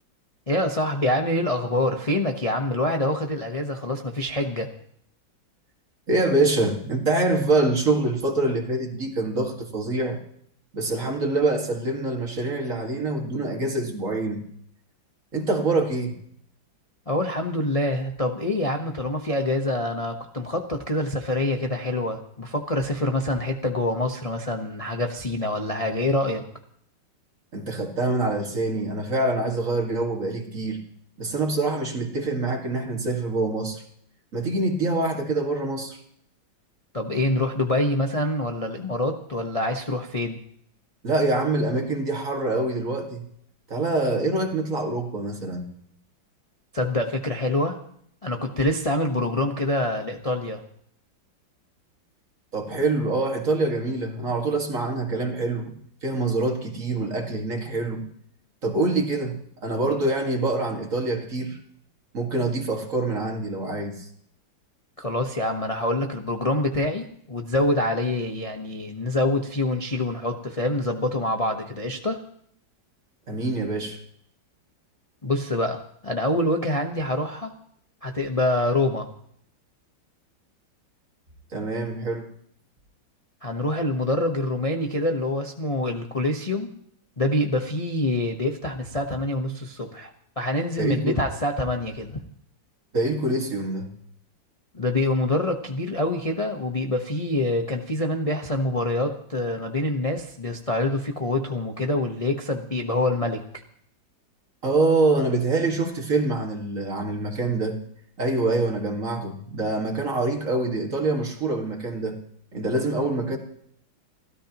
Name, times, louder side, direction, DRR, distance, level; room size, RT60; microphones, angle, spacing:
voice 1, 0.5-4.7 17.1-26.4 36.9-40.4 46.7-47.8 48.2-50.6 65.0-72.2 75.2-77.5 78.0-79.1 83.4-86.7 87.2-90.1 90.4-92.2 94.7-103.4, left 1 dB, 25° left, 3 dB, 0.9 m, -26 dB
voice 2, 6.1-10.2 10.7-14.4 15.3-16.2 27.5-30.8 31.2-33.8 34.3-36.0 41.0-43.3 43.7-45.6 52.5-58.0 58.6-61.6 62.1-64.1 73.3-74.0 81.5-82.3 90.8-91.2 92.9-93.9 104.6-107.8 108.2-112.2 112.5-113.4, right 2 dB, 40° right, 3 dB, 2.3 m, -25 dB
29.5 x 13.5 x 3.0 m, 0.66 s
omnidirectional pair, 2.1 m